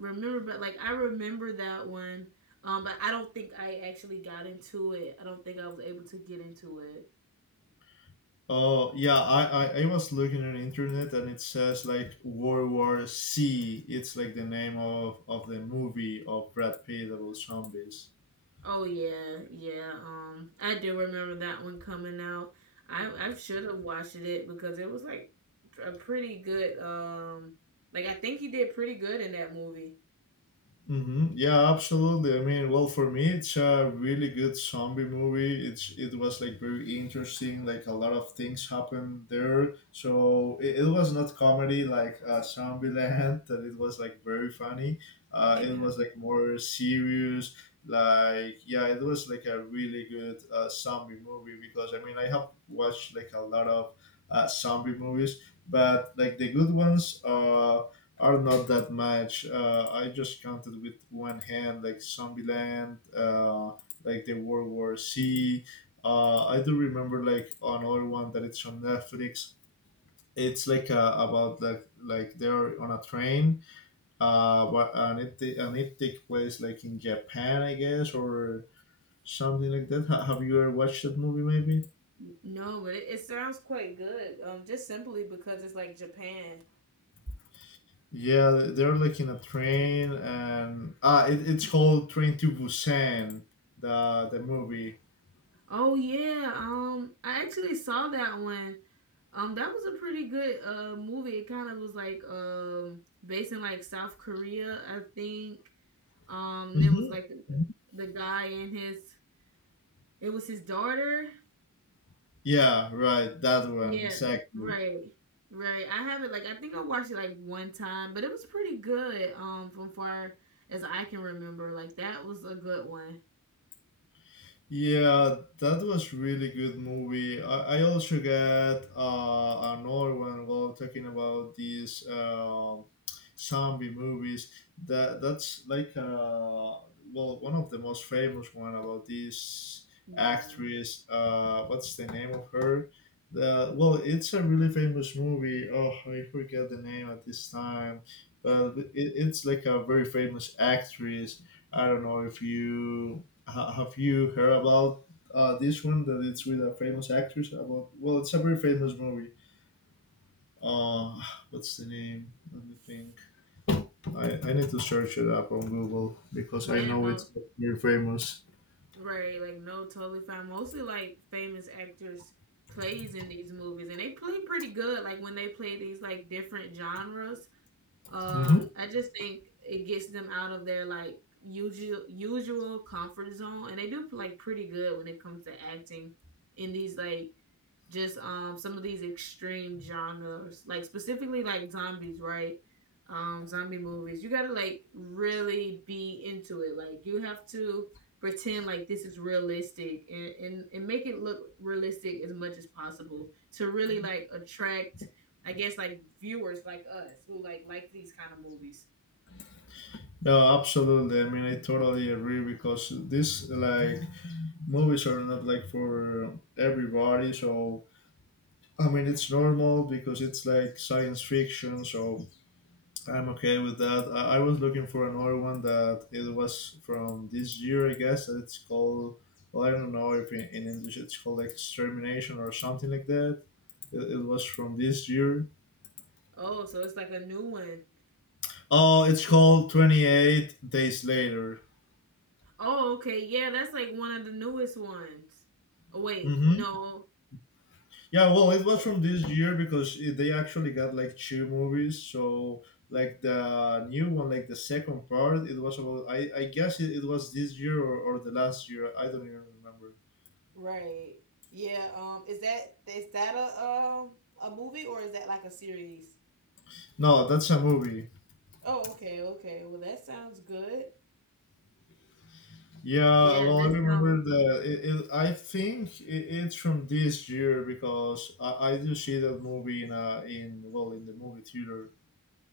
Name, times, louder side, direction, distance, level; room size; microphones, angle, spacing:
voice 1, 0.0-2.3 2.6-7.1 18.6-22.5 22.9-25.3 25.7-27.5 27.9-30.0 45.5-45.9 82.2-86.6 95.7-98.8 99.3-105.6 106.3-107.6 107.9-109.0 110.2-111.4 113.8-114.2 114.6-115.1 115.5-120.3 120.7-123.2 140.1-140.6 166.6-167.2 168.9-172.2 172.7-177.4 178.1-186.1 186.6-187.3 187.9-192.6 193.1-197.9 198.2-204.9 205.4-208.8 236.4-237.8 242.6-245.3 245.9-247.0 248.7-248.9 260.5-261.2 261.5-266.1 268.6-270.9 273.2-274.1, right 3 dB, 75° right, 2.5 m, -35 dB
voice 2, 8.5-18.1 30.9-53.9 54.3-57.9 58.2-63.7 64.0-69.5 70.4-73.8 74.2-78.6 79.3-81.8 87.5-87.8 88.1-93.4 93.8-94.9 106.7-107.1 107.5-107.6 112.4-114.7 124.3-139.8 140.1-142.8 143.3-155.0 155.3-159.3 160.6-163.3 163.7-167.2 167.6-168.4 178.3-178.7 209.3-217.8 218.8-222.3 223.0-229.1 229.5-233.4 233.9-235.5 238.4-241.6 246.2-246.6 247.9-252.6 252.9-259.9 266.7-268.0 272.3-272.6 272.8-281.9, left 3 dB, 55° left, 1.2 m, -28 dB
14.0 x 6.0 x 2.4 m
head